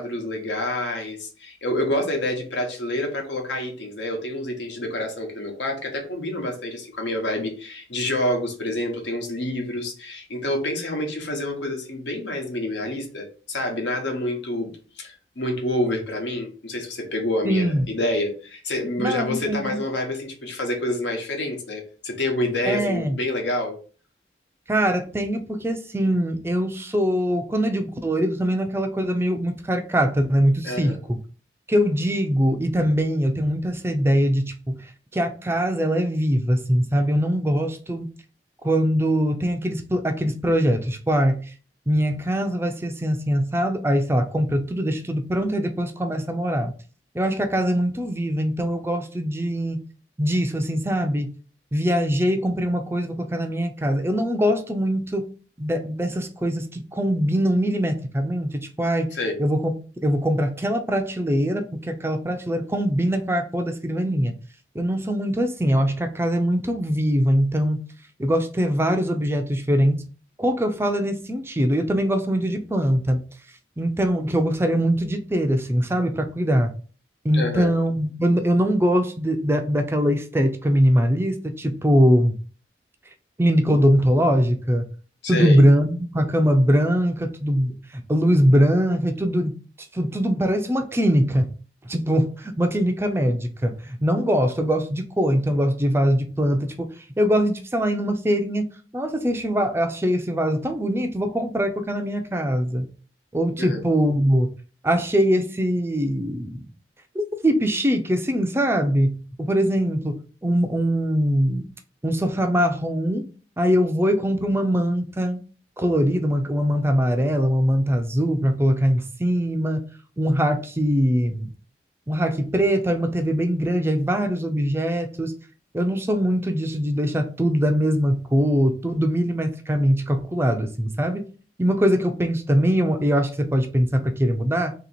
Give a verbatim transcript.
quadros legais. Eu, eu gosto da ideia de prateleira para colocar itens, né? Eu tenho uns itens de decoração aqui no meu quarto que até combinam bastante assim, com a minha vibe de jogos, por exemplo. Eu tenho uns livros. Então eu penso realmente em fazer uma coisa assim bem mais minimalista, sabe? Nada muito... muito over pra mim. Não sei se você pegou a minha hum. ideia. Você, não, já você não. tá mais uma vibe assim, tipo, de fazer coisas mais diferentes, né? Você tem alguma ideia é. assim, bem legal? Cara, tenho porque assim, eu sou... Quando eu digo colorido, também não é aquela coisa meio muito caricata, né? Muito circo. É. Que eu digo, e também eu tenho muito essa ideia de, tipo, que a casa, ela é viva, assim, sabe? Eu não gosto quando tem aqueles, aqueles projetos, tipo, ah, minha casa vai ser assim, assim, assado. Aí, sei lá, compra tudo, deixa tudo pronto e depois começa a morar. Eu acho que a casa é muito viva, então eu gosto de disso, assim, sabe? Viajei, comprei uma coisa, vou colocar na minha casa. Eu não gosto muito de- dessas coisas que combinam milimetricamente. Tipo, ai, Sei. eu vou, com- eu vou comprar aquela prateleira, porque aquela prateleira combina com a cor da escrivaninha. Eu não sou muito assim, eu acho que a casa é muito viva, então eu gosto de ter vários objetos diferentes. Qual que eu falo é nesse sentido. E eu também gosto muito de planta. Então, o que eu gostaria muito de ter, assim, sabe? Pra cuidar. Aham. Então, eu, eu não gosto de- da, daquela estética minimalista, tipo, clínica odontológica. Tudo Sei. branco, a cama branca, tudo, a luz branca, e tudo, tipo, tudo parece uma clínica. Tipo, uma clínica médica. Não gosto, eu gosto de cor, então eu gosto de vaso de planta. Tipo, eu gosto de, tipo, sei lá, ir numa feirinha. Nossa, achei esse va- achei esse vaso tão bonito, vou comprar e colocar na minha casa. Ou, Aham. tipo, achei esse hippie chique, assim, sabe? Ou, por exemplo, um, um, um sofá marrom, aí eu vou e compro uma manta colorida, uma, uma manta amarela, uma manta azul pra colocar em cima, um rack, um rack preto, aí uma T V bem grande, aí vários objetos. Eu não sou muito disso de deixar tudo da mesma cor, tudo milimetricamente calculado, assim, sabe? E uma coisa que eu penso também, eu, eu acho que você pode pensar para querer mudar,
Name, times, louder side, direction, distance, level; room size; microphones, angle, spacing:
voice 1, 0.0-23.8 30.6-31.0 59.1-59.4 77.3-77.7 85.2-85.6 103.6-103.8, left 1 dB, 80° left, 1.1 m, -27 dB
voice 2, 17.4-17.8 19.0-19.8 22.7-23.2 24.7-31.2 31.7-34.9 35.1-38.1 38.6-41.5 41.9-46.7 47.1-49.8 50.2-51.3 51.7-55.3 55.6-59.7 60.0-64.3 64.7-67.8 68.2-70.1 70.4-73.2 73.8-76.7 77.2-82.4 83.4-84.9 85.3-89.5 89.9-91.5 91.8-96.9 97.2-102.9 103.3-104.5 104.8-106.7 107.1-111.7 112.0-113.3 113.6-115.4 115.8-119.8 120.2-121.5 122.1-125.4 125.7-131.3 131.6-134.7, equal, 15° right, 0.4 m, -22 dB
3.0 x 2.9 x 4.1 m
head